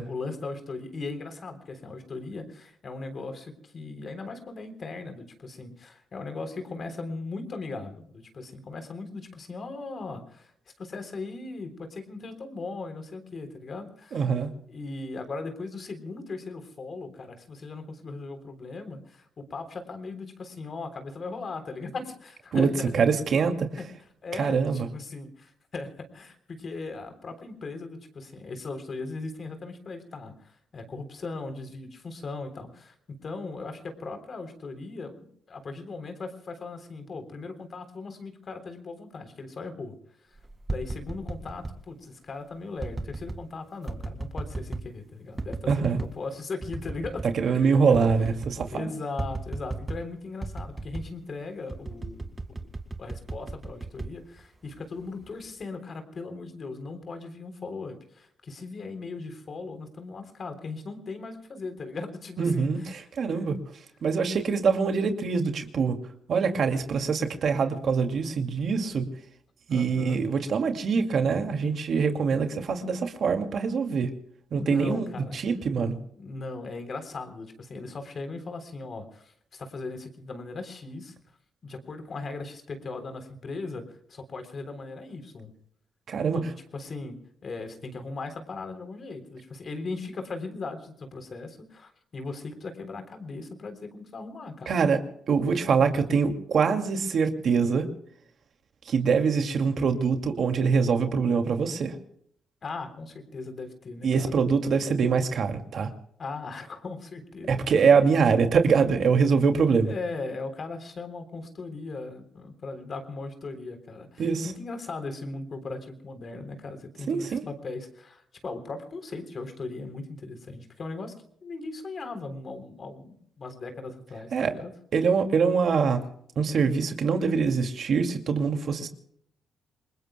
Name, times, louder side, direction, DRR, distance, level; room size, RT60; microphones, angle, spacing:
voice 1, 0.0-10.5 10.8-14.3 14.7-23.1 23.8-23.9 24.2-25.9 26.1-32.9 33.2-39.9 40.7-47.7 48.7-52.2 53.0-63.5 69.7-70.2 74.6-75.4 76.2-81.1 81.6-85.5 86.2-94.7 102.6-104.4 106.2-108.0 109.8-121.1 121.4-124.7, left 3 dB, 50° left, 7 dB, 3.6 m, -38 dB
voice 2, 14.1-14.5 22.5-23.7 24.4-24.9 45.7-46.0 47.3-48.9 62.4-63.6 64.0-66.0 66.3-69.1 69.7-74.1 74.5-76.0 86.1-86.4 94.7-95.0 95.3-97.9 98.9-102.0 104.0-105.9 107.5-109.9 114.2-114.5 117.1-117.4 124.3-124.5 124.9-126.0 126.4-128.9, right 5 dB, 65° right, 5 dB, 2.4 m, -24 dB
sound 1, 40.4-41.8 42.8-43.4 43.9-44.9 45.4-46.2 46.6-47.3 47.6-47.7 47.9-48.8 49.2-50.1 50.4-51.2 51.7-54.8 55.2-55.6, right 2 dB, 20° right, 1.9 m, -35 dB
28.0 x 20.5 x 2.3 m, 0.68 s
cardioid pair, 75°, 0 cm